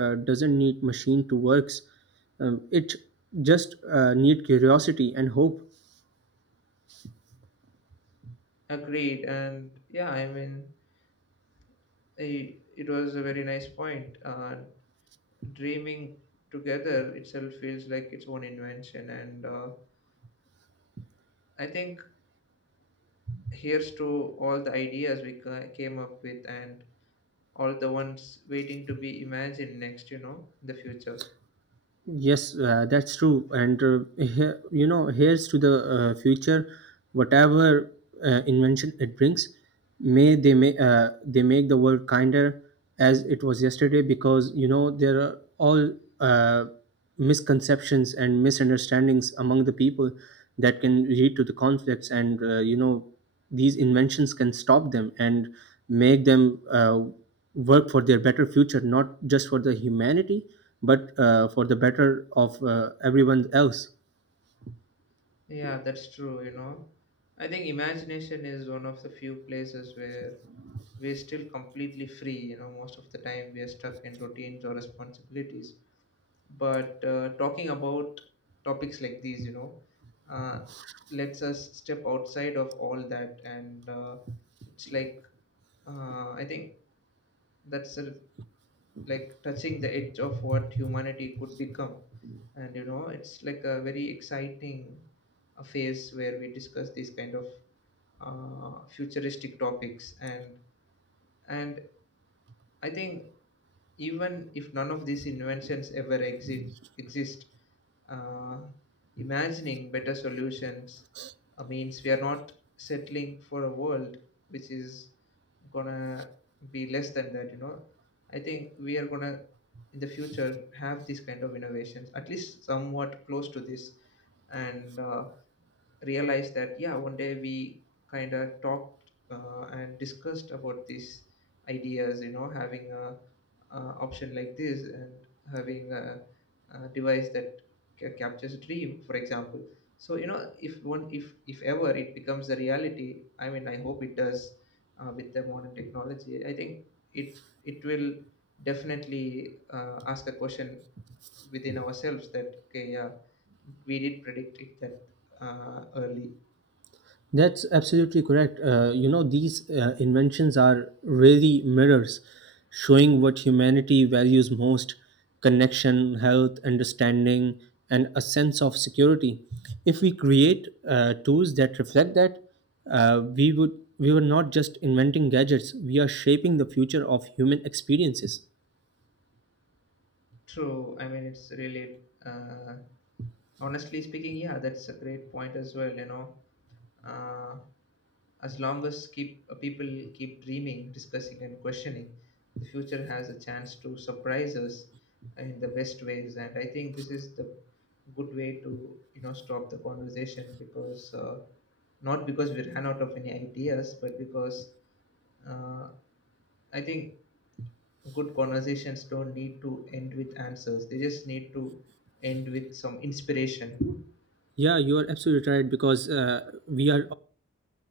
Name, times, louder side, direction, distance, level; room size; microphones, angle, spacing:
voice 1, 0.0-1.8 2.4-3.0 3.3-5.5 23.3-23.4 32.1-36.6 37.1-37.9 38.2-39.5 40.0-42.5 43.0-45.9 46.2-46.7 47.2-50.1 50.6-53.0 53.5-55.5 55.9-57.1 57.5-60.4 60.8-63.9 89.0-89.1 90.5-90.6 111.2-111.3 157.3-162.2 162.7-164.9 165.4-167.5 167.9-169.4 169.9-172.3 172.9-173.7 174.0-178.4 183.2-183.3 192.6-192.7 207.6-207.7 214.6-217.1, right 4 dB, 55° right, 0.5 m, -22 dB
voice 2, 8.7-10.6 12.2-14.7 15.4-16.1 16.5-19.7 21.6-22.0 23.5-26.8 27.6-31.2 65.5-66.8 67.4-70.3 71.0-75.7 76.5-78.1 78.6-79.7 80.3-80.6 81.1-84.2 84.8-85.1 85.9-86.7 87.6-88.2 89.1-92.0 92.5-95.0 95.6-97.5 98.2-100.5 101.5-101.8 102.8-103.3 104.0-106.7 107.0-107.4 108.1-108.7 109.2-111.0 111.6-112.5 112.8-114.2 114.5-115.1 115.7-116.3 116.6-117.8 118.3-119.4 119.9-123.9 124.5-125.3 126.0-127.7 128.1-128.9 129.3-131.2 131.7-133.1 133.7-135.2 135.5-136.2 136.7-137.5 138.0-139.6 140.0-144.5 145.0-146.7 147.1-147.3 147.6-148.2 148.6-150.8 151.4-153.2 153.6-155.0 155.4-156.3 180.5-182.8 183.6-186.3 187.0-187.6 188.4-192.1 192.6-194.8 195.4-197.5 198.2-201.4 202.0-204.7 205.4-205.9 206.7-207.1 208.0-211.8 212.2-214.0, left 2 dB, 60° left, 2.2 m, -34 dB
15.0 x 10.5 x 3.4 m
head